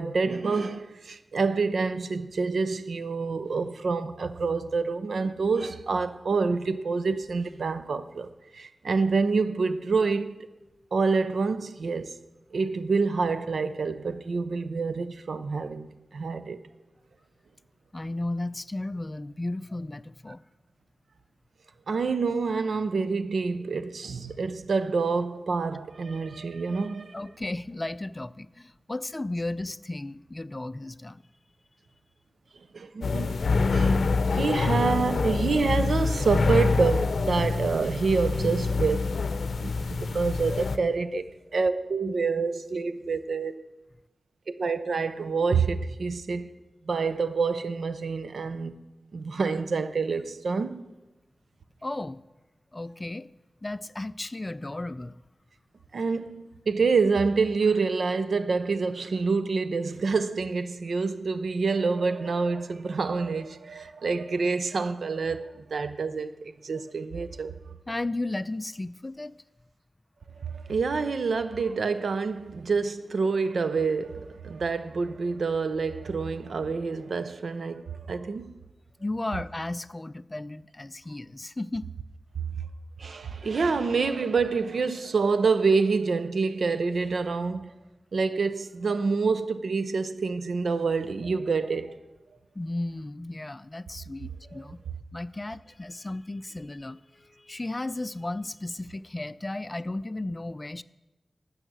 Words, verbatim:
dead bug every time she judges you uh, from across the room, and those are all deposits in the bank of love. And when you withdraw it all at once, yes, it will hurt like hell, but you will be rich from having had it. I know that's terrible and beautiful metaphor. I know, and I'm very deep. It's it's the dog park energy, you know. Okay, lighter topic. What's the weirdest thing your dog has done? He ha he has a shepherd dog that uh, he obsessed with because uh, they carried it everywhere, sleep with it. If I try to wash it, he sit by the washing machine and whines until it's done. Oh, okay. That's actually adorable. And it is until you realize the duck is absolutely disgusting. It's used to be yellow, but now it's a brownish, like gray, some color that doesn't exist in nature. And you let him sleep with it? Yeah, he loved it. I can't just throw it away. That would be the like throwing away his best friend. I I think. You are as codependent as he is. Yeah, maybe, but if you saw the way he gently carried it around, like it's the most precious things in the world, you get it. Mm, yeah, that's sweet, you know. My cat has something similar. She has this one specific hair tie. I don't even know where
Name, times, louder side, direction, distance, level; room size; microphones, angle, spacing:
voice 1, 0.0-10.5 10.9-12.2 12.5-16.6 21.9-27.2 32.7-33.4 33.7-39.2 39.6-41.2 41.5-43.6 44.5-46.5 46.9-48.8 49.1-50.8 55.9-67.6 70.5-78.6 83.0-87.8 88.1-92.0 94.5-94.6, right 4 dB, 85° right, 0.6 m, -27 dB
voice 2, 17.9-20.4 27.1-31.2 41.1-41.2 51.8-52.2 52.7-53.3 53.6-55.2 67.9-69.4 79.0-81.9 92.5-94.8 95.1-100.8, left 2 dB, 30° left, 0.4 m, -34 dB
sound 1, 33.0-40.8, left 4 dB, 85° left, 0.6 m, -26 dB
15.5 x 6.4 x 6.2 m
wide cardioid pair, 60°, 0 cm